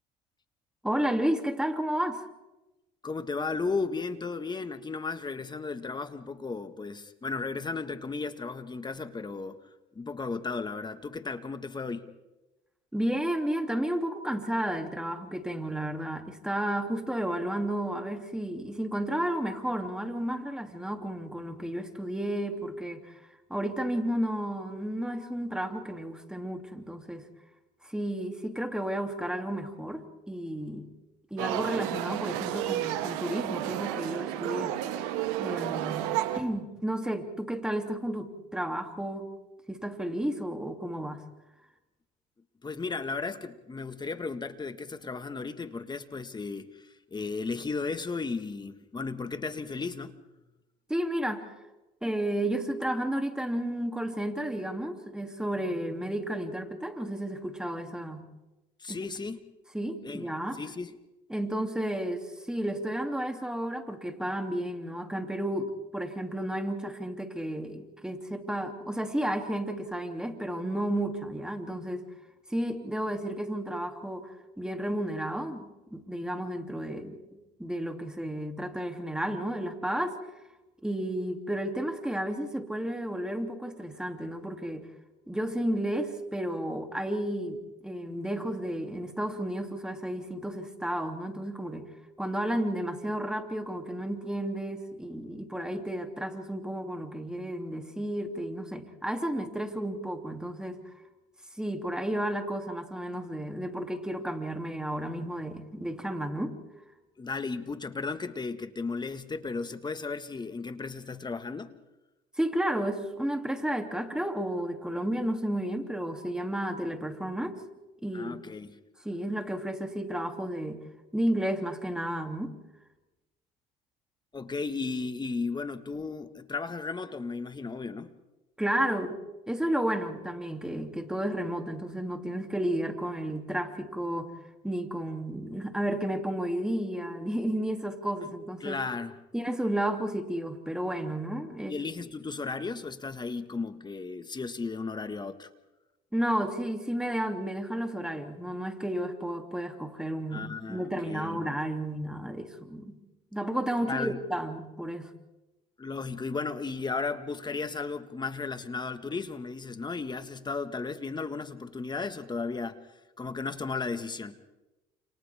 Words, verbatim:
Hola Luis, ¿qué tal? ¿Cómo vas? ¿Cómo te va, Lu? Bien, todo bien. Aquí nomás regresando del trabajo un poco, pues, bueno, regresando entre comillas, trabajo aquí en casa, pero un poco agotado, la verdad. ¿Tú qué tal? ¿Cómo te fue hoy? Bien, bien, también un poco cansada del trabajo que tengo, la verdad. Estaba justo evaluando a ver si, si encontraba algo mejor, ¿no? Algo más relacionado con, con lo que yo estudié, porque ahorita mismo no, no es un trabajo que me guste mucho, entonces sí, sí creo que voy a buscar algo mejor y, y algo relacionado, por ejemplo, con, con turismo, que es lo que yo estudié. Em, no sé, ¿tú qué tal estás con tu trabajo? ¿Si estás feliz o, o cómo vas? Pues mira, la verdad es que me gustaría preguntarte de qué estás trabajando ahorita y por qué has, pues, eh, eh, elegido eso y, bueno, y por qué te hace infeliz, ¿no? Sí, mira, eh, yo estoy trabajando ahorita en un call center, digamos, es sobre medical interpreter, no sé si has escuchado esa, esa- Sí, sí. Sí, Eh, ya. sí, sí. Entonces, sí, le estoy dando a eso ahora porque pagan bien, ¿no? Acá en Perú, por ejemplo, no hay mucha gente que, que sepa, o sea, sí hay gente que sabe inglés, pero no mucha, ¿ya? Entonces, sí, debo decir que es un trabajo bien remunerado, digamos, dentro de, de lo que se trata en general, ¿no? De las pagas. Y, pero el tema es que a veces se puede volver un poco estresante, ¿no? Porque yo sé inglés, pero hay eh, dejos de, en Estados Unidos, tú sabes, hay distintos estados, ¿no? Entonces como que cuando hablan demasiado rápido, como que no entiendes y, y por ahí te atrasas un poco con lo que quieren decirte y no sé, a veces me estreso un poco, entonces sí, por ahí va la cosa más o menos de, de por qué quiero cambiarme ahora mismo de, de chamba, ¿no? Dale, y pucha, perdón que te, que te moleste, pero ¿se puede saber si en qué empresa estás trabajando? Sí, claro, es una empresa de acá, creo, o de Colombia, no sé muy bien, pero se llama Teleperformance Ah, y ok. sí, es la que ofrece así trabajos de, de inglés más que nada, ¿no? Ok, y, y bueno, tú trabajas remoto, me imagino, obvio, ¿no? Claro, eso es lo bueno también, que, que todo es remoto, entonces no tienes que lidiar con el tráfico, ni con, a ver qué me pongo hoy día, ni, ni esas cosas, entonces Claro. tiene sus lados positivos, pero bueno, ¿no? ¿Y Es, eliges tú tus horarios o estás ahí como que sí o sí de un horario a otro? No, sí, sí me dejan, me dejan los horarios. No, no es que yo espo- pueda escoger un, un Ah, ok. determinado horario ni nada de eso. Tampoco tengo mucha Claro, libertad, ¿no? Por eso. lógico. Y bueno, y ahora buscarías algo más relacionado al turismo, me dices, ¿no? ¿Y has estado tal vez viendo algunas oportunidades o todavía como que no has tomado la decisión?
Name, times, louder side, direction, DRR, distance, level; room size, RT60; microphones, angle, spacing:
voice 1, 0.8-2.2 12.9-23.1 23.5-27.3 27.8-30.9 31.3-34.8 35.4-39.3 39.7-41.2 50.9-51.5 52.0-58.2 58.9-59.0 59.7-60.6 61.3-72.0 72.5-77.2 77.6-80.2 80.8-84.9 85.3-91.9 92.2-100.8 101.6-106.6 112.4-117.6 118.0-118.4 119.0-120.8 121.1-122.5 128.6-129.2 129.5-134.3 134.6-138.8 139.3-141.7 146.1-153.0 153.3-155.1, right 1 dB, 5° right, 4 dB, 3.0 m, -32 dB
voice 2, 3.0-9.6 10.0-12.0 42.6-50.2 58.8-59.4 60.0-60.3 60.5-60.9 107.2-111.7 118.1-118.8 124.3-128.1 138.6-139.1 141.7-145.5 150.3-151.6 153.8-154.2 155.8-162.8 163.2-164.4, left 4 dB, 25° left, 10 dB, 1.8 m, -35 dB
sound 1, 31.4-36.4, right 12 dB, 85° right, 1.7 m, -31 dB
29.5 x 28.0 x 3.7 m, 1.0 s
supercardioid pair, 85°, 18 cm